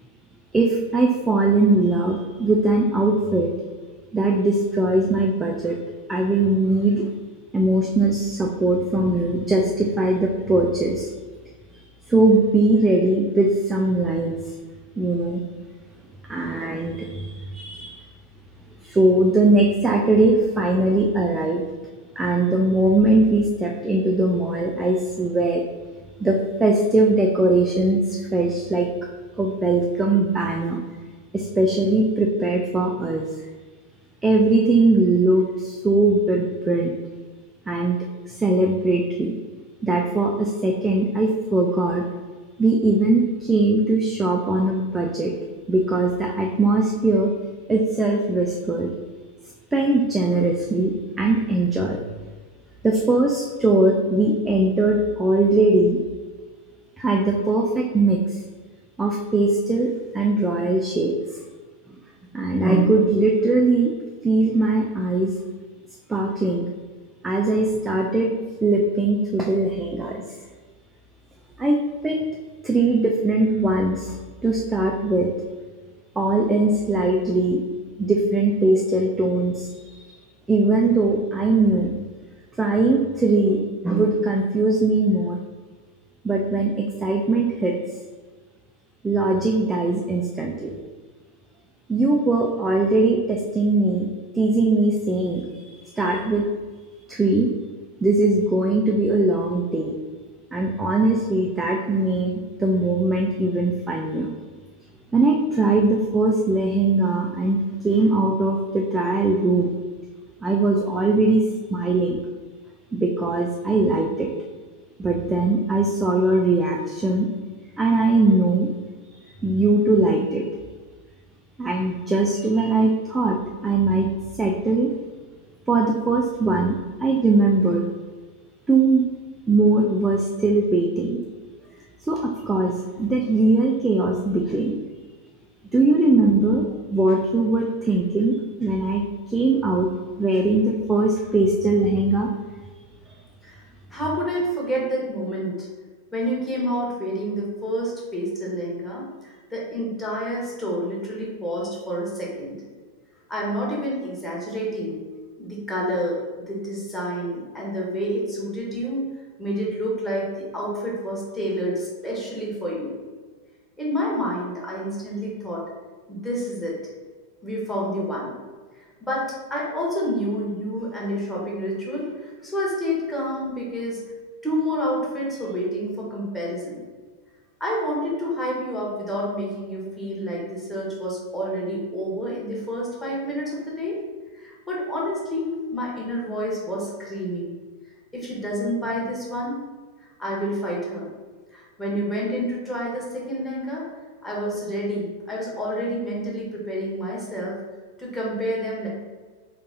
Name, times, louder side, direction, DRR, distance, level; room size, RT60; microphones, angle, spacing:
voice 1, 0.5-3.5 4.1-5.8 6.1-7.1 7.5-11.1 11.7-14.4 15.0-15.4 16.3-18.0 18.8-21.6 22.2-25.6 26.2-28.9 29.4-30.8 31.3-33.3 34.2-36.9 37.7-38.0 38.3-39.3 39.8-42.0 42.6-45.3 45.7-47.3 47.7-48.9 49.7-52.0 52.8-56.0 57.0-58.4 59.0-61.2 62.3-63.9 64.2-65.3 66.1-66.7 67.2-68.3 68.6-70.2 71.6-72.2 72.6-74.2 74.4-75.3 76.2-77.6 78.0-80.0 80.5-81.9 82.6-85.4 86.2-87.8 89.0-90.8 91.9-94.1 94.3-96.5 97.1-97.5 98.0-100.0 100.5-104.4 105.1-109.7 110.4-111.4 111.7-112.2 112.9-114.3 115.0-117.3 117.8-118.7 119.4-120.5 121.6-123.4 123.6-124.9 125.7-127.8 128.7-129.0 129.5-131.2 132.1-134.8 135.7-136.6 136.9-139.0 139.3-139.9 140.2-142.3, right 2 dB, 10° right, 0 dB, 0.4 m, -20 dB
voice 2, 143.9-145.7 146.1-152.6 153.3-155.0 155.4-156.2 156.5-159.1 159.4-162.9 163.8-165.6 166.1-166.8 167.4-168.4 168.7-174.0 174.4-176.8 177.6-184.0 184.3-187.5 188.1-189.6 190.0-191.0 191.5-193.9 194.2-197.6 198.0-198.9, equal, 5° left, -5 dB, 1.4 m, -28 dB
4.0 x 3.6 x 2.6 m, 1.4 s
figure-of-eight pair, 90°, 0 cm